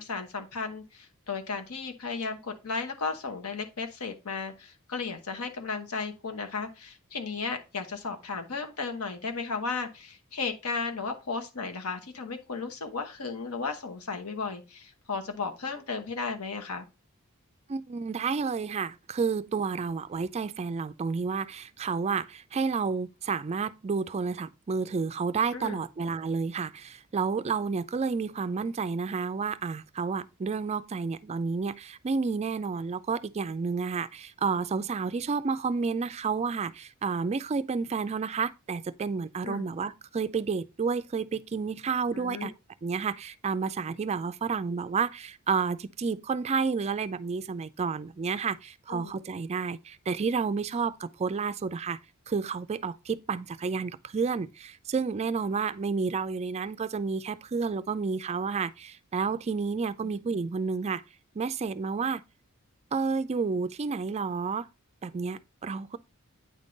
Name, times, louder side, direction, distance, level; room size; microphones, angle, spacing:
voice 1, 0.0-16.8 25.5-25.8 39.4-39.7 42.1-42.5 48.9-49.1 60.0-60.1, left 4 dB, 75° left, 1.0 m, -35 dB
voice 2, 17.7-42.5 42.8-52.0 52.3-61.0 61.4-62.2 62.9-64.7 65.0-66.0, right 5 dB, 30° right, 0.3 m, -30 dB
9.0 x 3.6 x 3.9 m
head